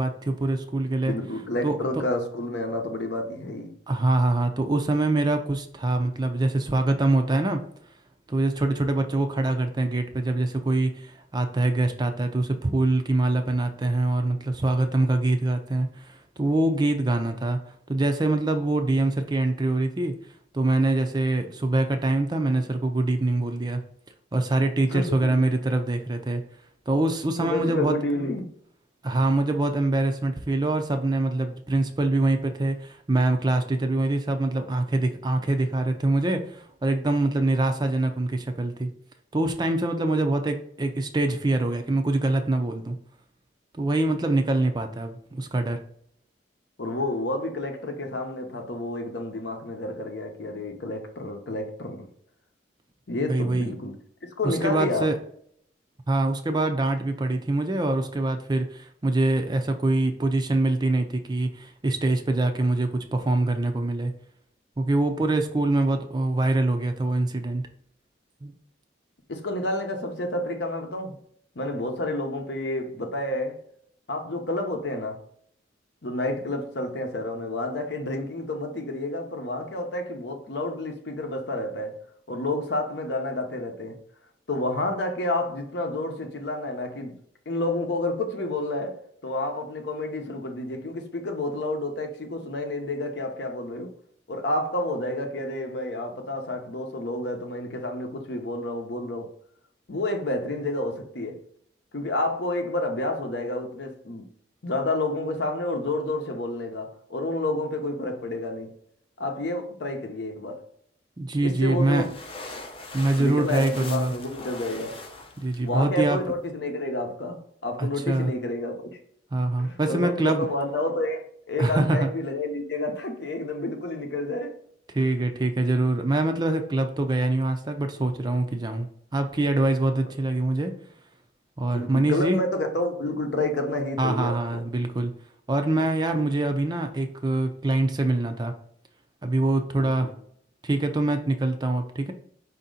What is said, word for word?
बात थी वो पूरे स्कूल के लिए। बिल्कुल, तो कलेक्टर तो का स्कूल में आना तो बड़ी बात ही है ही। हाँ हाँ हाँ, तो उस समय मेरा कुछ था, मतलब जैसे स्वागतम होता है ना, तो जैसे छोटे छोटे बच्चों को खड़ा करते हैं गेट पे, जब जैसे कोई आता है, गेस्ट आता है, तो उसे फूल की माला पहनाते हैं और मतलब स्वागतम का गीत गाते हैं। तो वो गीत गाना था। तो जैसे मतलब वो डीएम सर की एंट्री हो रही थी, तो मैंने जैसे सुबह का टाइम था, मैंने सर को गुड इवनिंग बोल दिया, और सारे टीचर्स वगैरह मेरी तरफ देख रहे थे। तो उस उस समय सुबह मुझे सुबह गुड बहुत, इवनिंग। हाँ मुझे बहुत एम्बेरसमेंट फील हुआ, और सबने मतलब प्रिंसिपल भी वहीं पे थे, मैम क्लास टीचर भी वहीं थी, सब मतलब आंखें दिख आंखें दिखा रहे थे मुझे, और एकदम मतलब निराशाजनक उनकी शक्ल थी। तो उस टाइम से मतलब मुझे बहुत एक एक स्टेज फियर हो गया कि मैं कुछ गलत ना बोल दूँ। तो वही मतलब निकल नहीं पाता अब उसका डर। और वो हुआ भी कलेक्टर के सामने था, तो वो एकदम दिमाग में घर कर गया कि अरे कलेक्टर कलेक्टर, ये वही तो वही बिल्कुल इसको उसके बाद निकालिए से, आप। हाँ उसके बाद डांट भी पड़ी थी मुझे, और उसके बाद फिर मुझे ऐसा कोई पोजीशन मिलती नहीं थी कि स्टेज पे जाके मुझे कुछ परफॉर्म करने को मिले, क्योंकि वो पूरे स्कूल में बहुत वायरल हो गया था वो इंसिडेंट। इसको निकालने का सबसे अच्छा तरीका मैं बताऊं, मैंने बहुत सारे लोगों पे ये बताया है। आप जो क्लब होते हैं ना, जो नाइट क्लब चलते हैं शहरों में, वहां जाके ड्रिंकिंग तो मत ही करिएगा, पर वहां क्या होता है कि बहुत लाउडली स्पीकर बजता रहता है और लोग साथ में गाना गाते रहते हैं। तो वहां जाके आप जितना जोर से चिल्लाना है ना, कि इन लोगों को अगर कुछ भी बोलना है, तो आप अपनी कॉमेडी शुरू कर दीजिए, क्योंकि स्पीकर बहुत लाउड होता है, किसी को सुनाई नहीं देगा कि आप क्या बोल रहे हो। और आपका वो हो जाएगा कि अरे भाई, आप पचास साठ दो सौ लोग हैं, तो मैं इनके सामने कुछ भी बोल रहा हूँ बोल रहा हूँ। वो एक बेहतरीन जगह हो सकती है, क्योंकि आपको एक बार अभ्यास हो जाएगा उतने ज्यादा लोगों के सामने और जोर जोर से बोलने का, और उन लोगों पे कोई फर्क पड़ेगा नहीं। आप ये ट्राई करिए एक बार, जी इससे जी, वो मैं जो मैं ज़रूर निकल ट्राई आएगा दिमाग करूँगा। में, वो निकल जाएगा। जी जी, वहां बहुत ही क्या कोई आप, नोटिस नहीं करेगा आपका, आपको अच्छा, नोटिस ही नहीं करेगा कोई। हाँ हाँ, वैसे और मैं अगर क्लब, आपको मानना हो तो एक एक आध टाइम भी लगा लीजिएगा, ताकि एकदम बिल्कुल ही निकल जाए। ठीक है ठीक है, ज़रूर। मैं मतलब ऐसे क्लब तो गया नहीं हूँ आज तक, बट सोच रहा हूँ कि जाऊँ। आपकी एडवाइस बहुत अच्छी लगी मुझे। और बिल्कुल मनीष जी, गलत, मैं तो कहता हूँ बिल्कुल ट्राई करना ही हाँ चाहिए हाँ आपको। हाँ बिल्कुल। और मैं यार, मुझे अभी ना एक क्लाइंट से मिलना था, अभी वो थोड़ा, ठीक है तो मैं निकलता हूँ अब, ठीक है।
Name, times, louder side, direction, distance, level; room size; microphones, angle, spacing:
voice 1, 0.0-1.1 1.6-1.8 3.9-7.6 8.3-17.6 17.9-20.2 20.5-23.8 24.3-26.4 26.9-27.9 29.0-38.9 39.3-43.0 43.7-45.8 53.3-53.7 54.4-55.1 56.1-64.1 64.8-67.6 68.4-68.5 111.2-112.1 112.9-114.1 115.4-116.2 117.8-118.3 119.3-120.5 121.6-122.1 124.9-130.7 131.6-132.4 134.0-135.1 135.5-138.5 139.2-140.1 140.6-142.1, right 2 dB, 25° right, 0.4 m, -24 dB
voice 2, 1.1-3.7 24.9-25.4 27.4-28.5 46.8-52.1 53.1-54.0 54.4-55.1 69.3-71.2 71.6-73.6 74.1-75.2 76.0-82.0 82.3-84.0 84.5-87.2 87.5-93.9 94.3-99.3 99.9-101.4 101.9-104.3 104.6-108.7 109.2-110.6 111.4-112.1 113.2-115.0 115.6-119.0 119.6-124.6 125.0-125.1 131.7-134.6 139.8-140.1, left 1 dB, 70° left, 0.8 m, -29 dB
sound 1, 111.4-116.5, left 3 dB, 30° left, 0.6 m, -42 dB
5.1 x 2.7 x 3.7 m
head